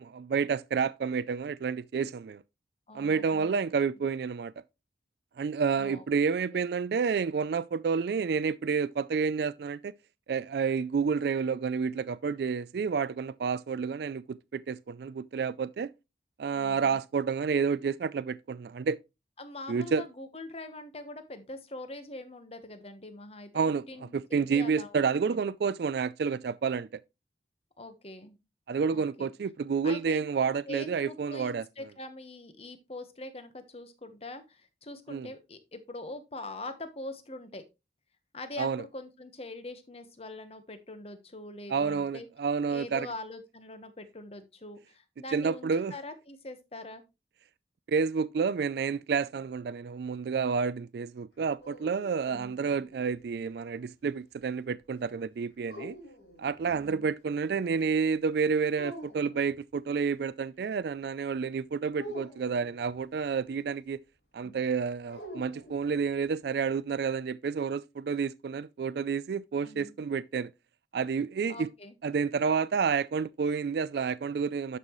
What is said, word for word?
ఆహ్, బయట స్క్రాప్‌కి అమ్మేయటం గాని ఇట్లాంటివి చేసాం మేము. అమ్మేయటం ఓహోహో! వల్ల ఇంక అవి పోయినియనమాట. అండ్ ఆహ్, ఓహ్! ఇప్పుడు ఏమైపోయిందంటే ఇంక ఉన్న ఫోటోల్ని నేనిప్పుడు కొత్తగా ఏం చేస్తున్నానంటే ఆహ్, ఆహ్, ఈ గూగుల్ డ్రైవ్‌లో గాని వీటిలోకి అప్‌లోడ్ చేసేసి వాటికున్న పాస్వర్డ్‌లు గాని అన్ని గుర్తుపెట్టేసుకుంటున్నాను. గుర్తు లేకపోతే ఆహ్, హుహు. రాసుకోవటం గాని ఏదో ఒకటి చేసి అట్లా పెట్టుకుంటున్నా. అంటే ఆహ్, మామూలుగా ఫ్యూచర్ గూగుల్ డ్రైవ్ అంటే గూడా పెద్ద స్టోరేజ్ ఏమి ఉండదు గదండీ! మహా అయితే అవును. ఆ పదిహేను పదిహేను జీబీ జీబీ అలా ఇస్తాడు. అది కూడా ఉంటుంది. కొనుక్కోవచ్చు మనం యాక్చువల్‌గా చెప్పాలంటే. ఓకే. అది కూడా ఓకే. కొనుక్కోవచ్చు. ఇప్పుడు అయితే గూగుల్‌దేం ఇప్పుడు వాడట్లేదు. Facebook, iPhone వాడేస్తున్నాను. ఇన్‌స్టాగ్రామ్ ఈ ఈ పోస్ట్‌లే గనక చూసుకుంటా చూసుకుంటే హ్మ్. ఎ ఎప్పుడో పాత పోస్ట్‌లుంటాయి. అది అవును. అప్పుడు కొంచెం చైల్డిష్‌నెస్ వల్లనో పెట్టుండొచ్చు. లేదు అవునవును. అంటే అవునవును. ఏదో కరెక్ట్. ఆలోచనలోనో పెట్టుండొచ్చు. దాన్ని చిన్నప్పుడు ఉంచుతారా? తీసేస్తారా? ఫేస్‌బుక్‌లో మేము నైన్త్ క్లాస్‌లో అనుకుంటా నేను ముందుగా వాడింది ఫేస్‌బుక్. అప్పట్లో హ్మ్. అందరూ ఆహ్, ఇది మన డిస్‌ప్లే పిక్చర్ అన్నీ పెట్టుకుంటారు కదా! డీపీ అని. అట్లా అందరూ హ్మ్. పెట్టుకుంటుంటే నేను ఏదో వేరే వేరే ఫోటోలు బైకుల ఫోటోలు ఏవి పెడుతుంటే నన్ను అనేవాళ్ళు, "నీ ఫోటో పెట్టుకోవచ్చు కదా!" అని. నా ఫోటో తీయడానికి అంత మంచి ఫోన్ లేదు, ఏం లేదు. సరే అడుగుతున్నారు కదా! అని చెప్పేసి ఒకరోజు ఫోటో తీసుకున్నాను. ఫోటో తీసి పోస్ట్ హ్మ్. చేసుకొని పెట్టాను. అది ఇ ఇప్ ఓకే. దాని తర్వాత ఆ అకౌంట్ పోయింది. అసలు ఆ అకౌంట్ గురి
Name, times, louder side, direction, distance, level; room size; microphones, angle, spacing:
voice 1, 0.0-2.4 2.9-4.5 5.4-9.9 10.3-15.9 16.4-19.0 19.7-20.0 23.5-27.0 28.7-31.6 35.1-35.3 38.6-38.8 41.7-43.1 45.3-45.9 47.9-56.0 56.4-64.0 64.3-70.5 70.9-71.7 72.0-74.8, right 5 dB, 60° right, 0.3 m, -30 dB
voice 2, 2.9-3.6 5.8-6.6 16.5-17.0 19.4-23.5 23.9-24.9 25.3-25.5 27.8-28.4 28.9-29.3 29.8-37.6 38.3-42.3 42.7-47.0 52.3-52.5 56.6-57.1 64.4-64.6 69.6-70.0 71.5-72.0, left 2 dB, 35° left, 1.1 m, -43 dB
sound 1, 51.4-53.2 55.7-56.9 58.7-59.5 62.0-63.0 65.1-66.3, equal, 75° left, 4.2 m, -46 dB
11.5 x 5.6 x 3.0 m
head